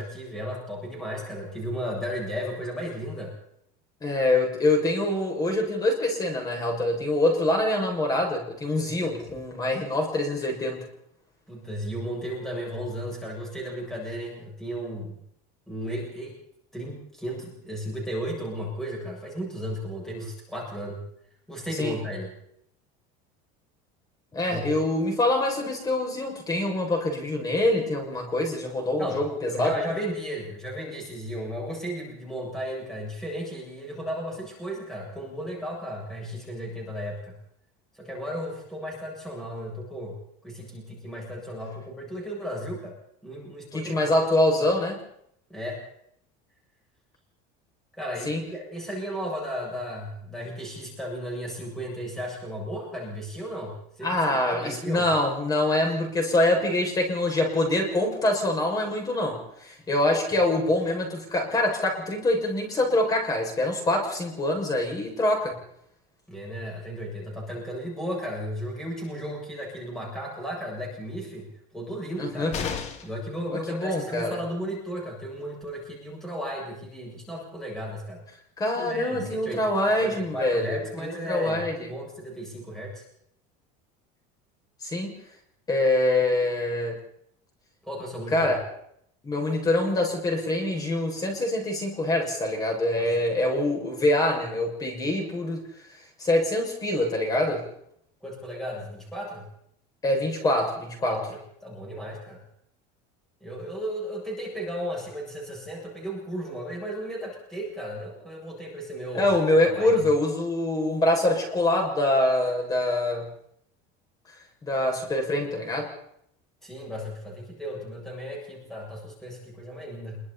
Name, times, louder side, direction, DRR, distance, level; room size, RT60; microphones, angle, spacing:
voice 1, 0.0-3.3 11.5-15.2 15.7-16.3 16.7-21.0 21.5-22.3 24.5-24.8 29.0-29.2 29.5-37.4 38.0-40.2 40.4-43.0 43.2-44.1 45.5-45.8 48.0-55.1 66.3-72.5 73.0-78.2 78.7-79.6 80.0-83.0 87.8-88.6 92.9-93.1 98.2-99.5 101.0-102.4 103.4-109.3 109.6-110.0 116.6-120.2, equal, ahead, -3 dB, 8.0 m, -35 dB
voice 2, 4.0-10.8 21.8-21.9 24.3-29.7 43.7-45.0 48.2-48.4 54.0-65.6 72.2-72.5 73.5-74.4 78.6-81.9 84.8-85.1 85.7-87.0 88.3-88.6 89.2-95.6 96.2-97.6 100.0-101.2 109.1-113.3 114.6-115.9, left 1 dB, 20° left, 2 dB, 6.8 m, -25 dB
sound 1, 72.5-73.3 75.2-75.3 75.6-75.7, left 6 dB, 35° left, 2.5 m, -32 dB
27.0 x 23.5 x 4.4 m, 0.71 s
cardioid pair, 160°, 19 cm